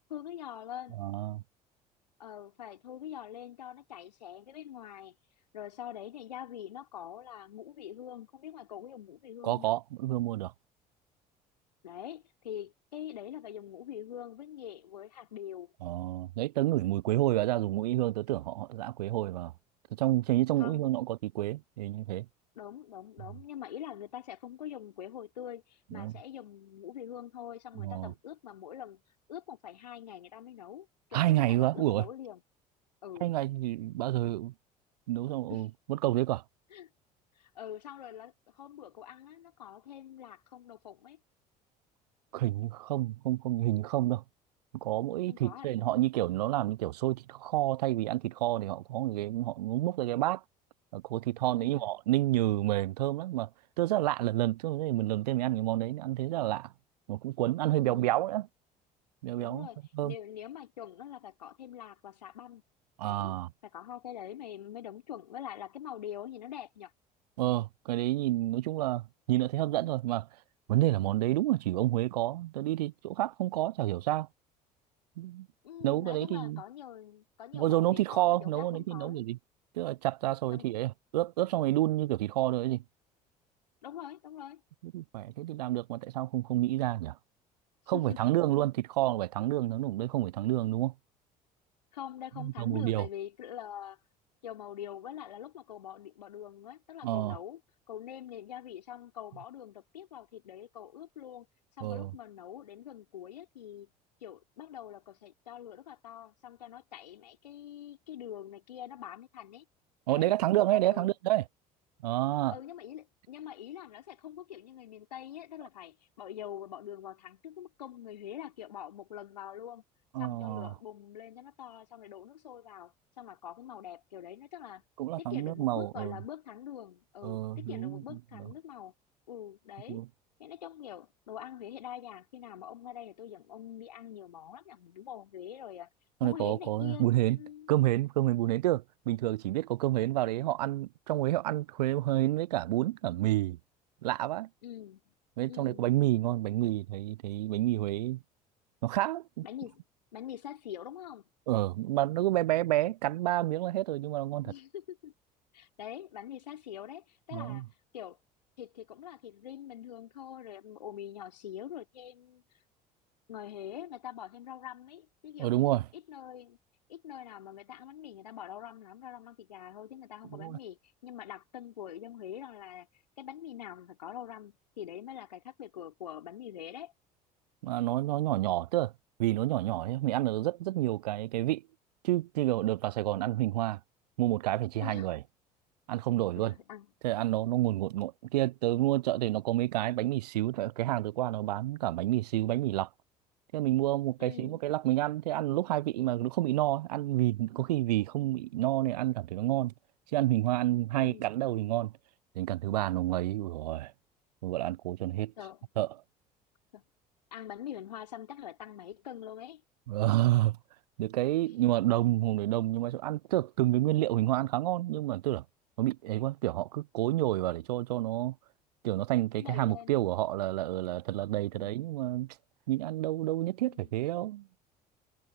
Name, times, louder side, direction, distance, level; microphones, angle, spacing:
voice 1, 0.1-1.0 2.2-5.1 5.5-9.8 11.8-15.7 20.6-20.9 22.5-29.0 29.3-32.4 33.0-33.3 35.5-35.7 36.7-36.9 37.3-41.2 45.3-45.7 51.5-52.0 57.8-58.2 59.4-62.6 63.0-63.3 63.6-66.9 75.6-79.2 80.5-80.7 83.8-84.6 87.8-88.4 91.9-94.0 94.4-97.6 97.9-101.5 101.8-103.9 104.2-109.6 110.1-110.3 110.7-111.1 112.5-119.8 120.2-124.8 125.2-128.9 129.3-130.0 130.4-135.9 136.2-137.1 137.3-137.7 144.6-145.1 145.5-145.9 149.4-149.8 150.1-151.3 154.4-155.1 155.5-158.2 158.6-162.6 163.3-165.5 165.9-166.6 166.9-172.9 173.2-176.9 184.8-185.1 186.4-186.9 194.2-194.6 201.0-201.3 205.4-205.7 206.7-206.8 207.3-209.6 219.3-220.0 221.5-221.9 223.6-224.0, left 11 dB, 75° left, 3.4 m, -44 dB
voice 2, 1.0-1.4 9.4-10.5 15.8-19.5 20.0-22.3 25.9-26.1 27.8-28.1 31.1-32.1 33.2-34.5 35.1-36.4 42.3-44.2 44.8-50.4 50.9-53.5 53.8-56.7 57.1-58.5 59.2-59.7 59.9-60.1 63.0-63.5 67.4-70.3 70.7-74.3 75.2-75.5 75.8-76.6 77.5-79.4 79.8-82.8 84.8-87.2 87.9-90.9 92.4-93.1 97.0-97.4 101.8-102.1 110.1-111.4 112.0-112.5 120.1-120.7 125.0-126.2 127.2-128.2 129.9-130.0 136.2-137.4 137.7-143.6 144.0-144.5 145.4-148.2 148.8-149.4 151.5-154.5 157.3-157.6 165.4-165.9 170.3-170.6 177.6-178.9 179.2-181.6 182.0-183.8 184.2-185.2 185.9-186.5 187.0-192.9 193.5-199.7 200.1-201.9 202.4-203.9 204.4-205.3 205.8-205.9 209.9-210.6 211.0-215.4 215.8-218.3 218.8-222.3 222.7-224.5, right 16 dB, 70° right, 0.9 m, -29 dB
figure-of-eight pair, 60°, 21 cm